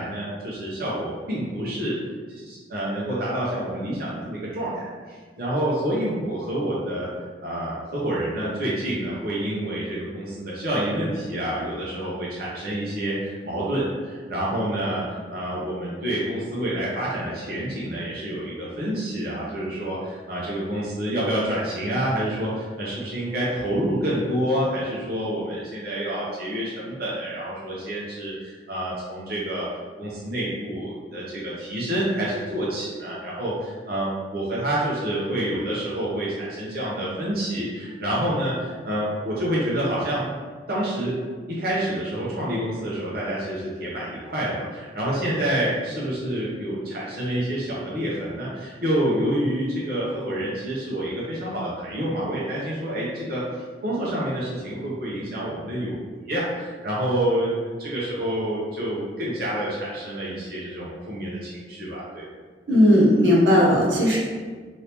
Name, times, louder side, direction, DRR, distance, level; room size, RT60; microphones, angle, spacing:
voice 1, 0.0-1.9 2.3-7.1 7.4-15.0 15.3-29.7 30.0-40.3 40.7-41.2 41.5-56.0 56.3-62.2, right 1 dB, 60° right, -7 dB, 0.8 m, -28 dB
voice 2, 62.7-64.2, left 1 dB, 90° right, -5 dB, 0.9 m, -17 dB
3.4 x 2.7 x 2.9 m, 1.5 s
head